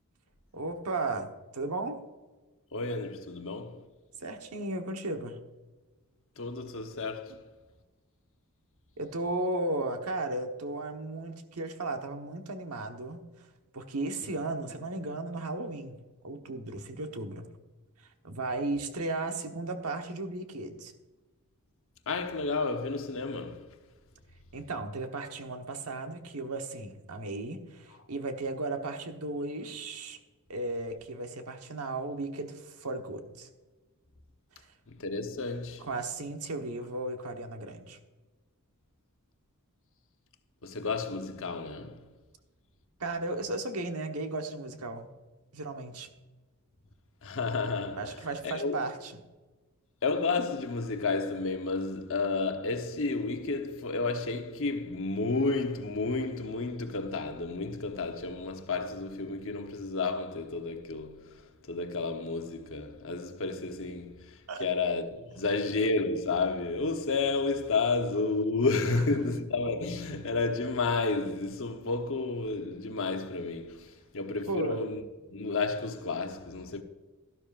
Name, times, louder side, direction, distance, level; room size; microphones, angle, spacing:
voice 1, 0.5-2.0 4.2-5.4 9.0-13.2 13.7-17.5 18.2-20.9 24.5-30.2 30.5-33.5 35.8-38.0 43.0-45.1 45.5-46.1 48.0-49.1 64.5-64.6 74.5-74.8, right 2 dB, 80° right, 1.2 m, -35 dB
voice 2, 2.7-3.8 6.4-7.4 22.1-23.7 34.9-35.9 40.6-42.0 47.2-48.1 48.4-48.8 50.0-61.4 61.7-75.0 75.3-76.8, left 3 dB, 65° left, 1.0 m, -31 dB
12.5 x 12.0 x 2.5 m
head